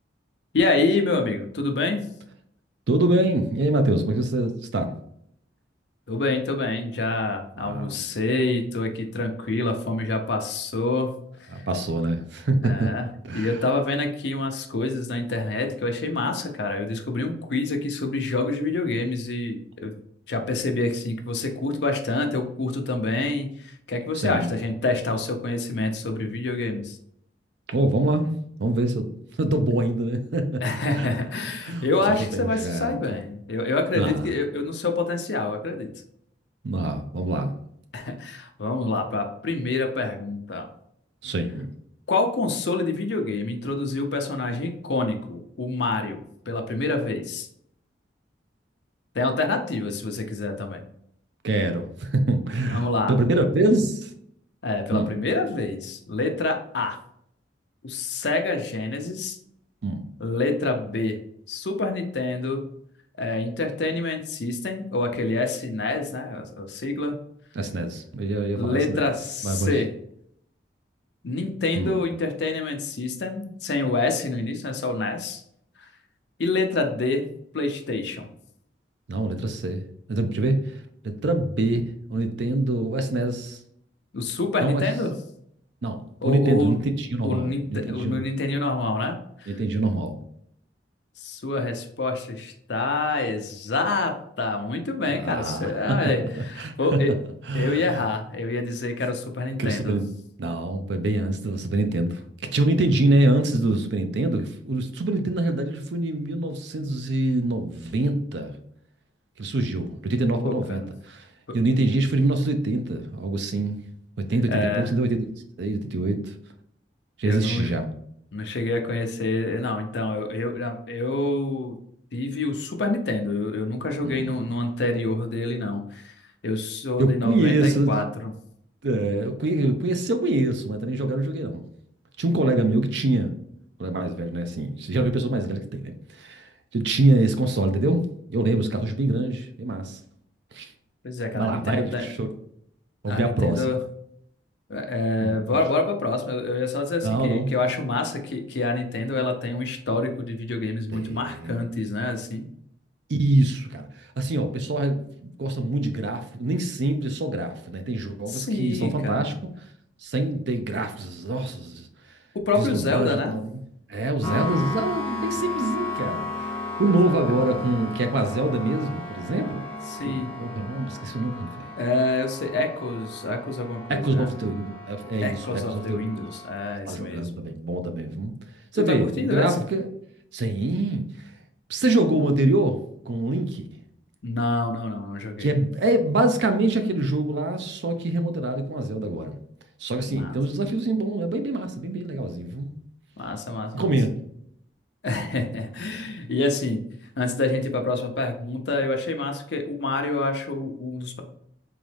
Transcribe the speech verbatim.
E aí, meu amigo, tudo bem? Tudo bem? E aí, Matheus, como é que você está? Tô bem, tô bem. Já Ah, almocei, tô aqui tranquilo, a fome já passou. ah, passou, né? É, e eu tava vendo aqui umas coisas na internet que eu achei massa, cara. Eu descobri um quiz aqui sobre jogos de videogames e eu já percebi assim que você curte bastante, eu curto também. O que é que você acha da Sim. gente testar o seu conhecimento sobre videogames? Oh, vamos lá. Vamos ver se eu, eu tô bom ainda, né? Eu Ou se eu acho tô que você vai se sair perdido. bem. Eu, eu acredito que Ah, eu, eu no seu potencial, eu acredito. ah, vamos lá. Vamos lá para a primeira pergunta. Sim. Qual console de videogame introduziu o personagem icônico, o Mario, pela primeira vez? Tem alternativas se você quiser também. Quero. Vamos Pela lá. primeira vez? É, pela Hum, primeira vez. Letra A, o Sega Genesis. hum. Letra B, Super Nintendo é, Entertainment System, ou aquele S N E S, né? A, a sigla. S N E S. Eu ia, eu ia falar Letra S N E S. Mas pode. C, Nintendo Hum. Entertainment System, sem o S no início, é só o N E S. E letra D, PlayStation. Não, letra C. Letra, deixa eu ver. Letra B. O Nintendo. O S N E S. O Super Não, Nintendo? S... Não. O Nintendo. O Ou Nintendinho o, o, normal. Ninte- o Nintendinho. Nintendo normal, né? Nintendinho normal. Sua resposta está exata. Muito bem, cara. Você- ah, Ah. é. Pô, Eu eu ia errar. Eu ia dizer que era o Super Que o Super... Nintendo. Não, foi bem antes do Super Nintendo. Que tinha o Nintendinho, né? Antes do Super Nintendo. O Super Nintendo, na realidade, ele foi em mil novecentos e noventa que ele surgiu. De oitenta e nove para Pô, noventa. E o Nintendinho acho que foi em mil novecentos e oitenta, algo assim. oitenta, oitenta e poucos, é, oitenta e seis, oitenta e oito. Já eu existe não, já. não cheguei a conhecer. Não, então, eu, eu, eu tive o Super Nintendo. Eu, eu nunca joguei no, no anterior dele, não. Eu sou de Eu noventa e conheço, quatro. é, eu conhe- eu conheci, eu conheço, mas também jogar eu não joguei, não. Tinha um colega meu que tinha, um colega mais velho, né? Assim, você já viu pessoas mais velhas que tem, né? Que tinha esse console, entendeu? Eu lembro, os cartuchos bem grandes, bem massa. Pois é, cara, Vai a lá, Nintendo vai, tem. show. Vamos A ver a próxima. Nintendo. É, Hum, bora, pode. bora para a próxima. Eu eu ia só dizer assim Não, que, que eu não. acho massa que, que a Nintendo ela tem um histórico de videogames muito Tem. marcantes, né? Assim, Isso, cara. Assim, ó, o pessoal gosta muito de gráfico, nem sempre é só gráfico, né? Tem jogos que são sim, cara. fantásticos, sem ter gráficos, nossa, O próprio Zelda, deslumbrantes. né? É, o Zelda, Zelda bem simplesinho, cara. O novo agora, com, que é com a Zelda mesmo, por exemplo. O, Sim. qual que é o nome? Esqueci o nome, velho. É, eu sei, Echoes, Echoes alguma coisa, Echoes of né? the Wind. É, é isso, Echoes Echoes of of the the Wind. Windows. É, Ah, esse jogando mesmo. também, bom também, viu? Você Tu tá vê, o curtindo esse? gráfico, é- sim. Você jogou o anterior com o Link? Não, não, não, não Que joguei. é, é basicamente aquele jogo lá, só que remodelado com a Zelda agora. Só que assim, tem uns Massa, desafios bons, é bem, bem massa, bem, bem legalzinho, viu? massa, massa, massa. Comendo. E assim, antes da gente ir para a próxima pergunta, eu achei massa porque o Mario eu acho um dos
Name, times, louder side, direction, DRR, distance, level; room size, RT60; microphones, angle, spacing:
voice 1, 0.5-2.0 6.1-11.7 12.6-13.1 13.3-19.9 20.3-27.0 30.6-35.9 37.9-40.7 42.1-47.5 49.1-50.8 52.7-53.1 54.6-57.0 57.8-59.4 60.2-61.2 61.5-62.7 63.2-67.2 68.6-69.9 71.2-75.4 76.4-77.3 77.5-78.3 84.1-85.2 86.2-86.8 87.2-89.6 91.2-97.1 97.5-100.0 110.4-110.8 114.5-114.9 117.2-117.7 118.3-121.8 122.1-126.1 126.4-128.3 141.0-142.1 143.1-143.8 144.7-152.5 158.3-159.3 162.3-163.3 164.2-164.4 166.8-167.2 169.9-170.3 171.8-174.3 175.2-177.4 178.7-179.5 184.2-185.5 190.1-190.4 193.2-193.9 195.0-196.8 197.2-201.2, left 2 dB, 65° left, 5 dB, 0.6 m, -27 dB
voice 2, 2.9-4.9 7.6-7.9 11.5-12.9 13.2-13.5 24.1-24.5 27.7-28.3 28.6-29.1 29.4-30.6 31.0-31.1 31.6-33.0 33.9-34.3 36.6-37.5 41.2-41.7 51.4-54.1 54.9-55.2 59.8-60.0 67.6-69.0 69.4-69.7 71.8-72.0 79.1-79.8 80.1-80.6 81.0-83.6 84.6-84.8 85.8-88.2 89.5-90.2 95.2-96.7 97.5-98.0 99.6-100.0 100.4-102.2 102.5-108.5 109.4-111.2 111.5-113.8 114.2-115.2 115.6-116.3 117.2-117.8 124.0-124.5 127.0-128.1 128.8-131.6 132.2-133.3 133.8-138.0 138.3-140.0 140.5-140.7 141.3-142.3 143.0-143.6 145.2-145.6 147.0-147.5 150.9-151.6 153.1-153.9 154.2-159.3 160.0-161.9 162.6-163.5 163.9-166.5 166.8-169.6 170.0-171.7 173.9-176.3 176.9-178.3 178.7-179.9 180.3-181.0 181.7-183.7 185.4-189.4 189.8-192.7 193.7-194.1, right 2 dB, 70° right, 7 dB, 0.5 m, -25 dB
sound 1, 164.2-176.7, left 3 dB, 5° left, 0.8 m, -35 dB
3.8 x 3.0 x 3.2 m, 0.69 s
head